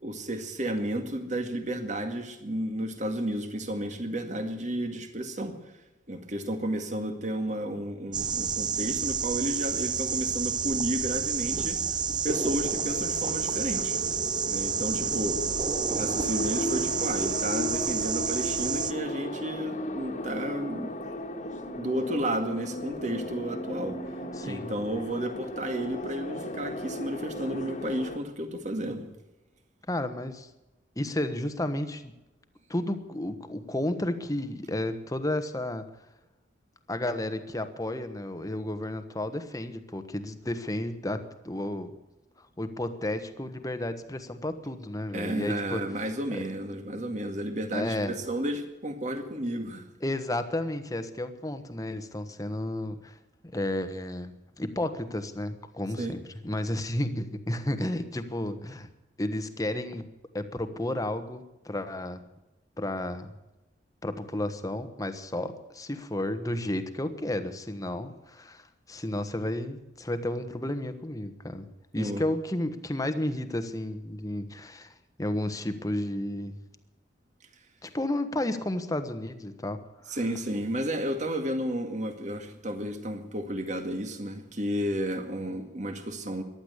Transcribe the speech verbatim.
o cerceamento das liberdades nos Estados Unidos, principalmente liberdade de, de expressão, né? Porque eles estão começando a ter uma, um, um contexto no qual eles já eles estão começando a punir gravemente pessoas que pensam de forma diferente, né? Então, tipo, o raciocínio deles foi tipo, ah, ele está defendendo a Palestina, que a gente está do outro lado nesse contexto atual. Sim. Então eu vou deportar ele para ele não ficar aqui se manifestando no meu país contra o que eu estou fazendo. Cara, mas isso é justamente tudo o contra que é, toda essa a galera que apoia, né, o, o governo atual defende, pô, que eles defendem a, o, o hipotético liberdade de expressão para tudo, né? É, e aí, tipo, mais ou menos, mais ou menos. A liberdade é, de expressão desde que concorde comigo. Exatamente, esse que é o ponto, né? Eles estão sendo é, hipócritas, né? Como Sim. sempre. Mas assim, tipo, eles querem é, propor algo para para para a população, mas só se for do jeito que eu quero, senão, senão você vai você vai ter um probleminha comigo, cara. Isso eu... que é o que, que mais me irrita, assim, de, em alguns tipos de... Tipo, num país como os Estados Unidos e tal. Sim, sim. Mas é, eu tava vendo, uma, eu acho que talvez tá um pouco ligado a isso, né? Que é um, uma discussão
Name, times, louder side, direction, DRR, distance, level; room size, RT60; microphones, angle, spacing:
voice 1, 0.0-5.7 6.1-12.0 12.2-14.0 14.4-15.4 15.9-20.9 21.7-23.9 24.4-29.1 45.1-49.8 56.0-56.1 72.0-72.2 80.1-86.4, right 1 dB, 40° right, 6 dB, 2.1 m, -32 dB
sound 1, 8.1-18.9, right 6 dB, 25° right, 0.6 m, -29 dB
sound 2, 12.3-28.2, left 1 dB, 40° left, 1.8 m, -36 dB
voice 2, 24.3-24.7 29.9-30.5 31.0-32.1 32.7-35.8 36.9-41.9 42.4-45.8 46.3-46.4 47.7-48.2 50.0-53.2 53.5-58.9 59.2-60.1 60.3-62.2 62.8-63.3 64.0-71.7 71.9-76.6 77.8-79.8 80.1-80.2, left 1 dB, 20° left, 9 dB, 1.2 m, -32 dB
15.0 x 11.5 x 8.2 m, 1.0 s
head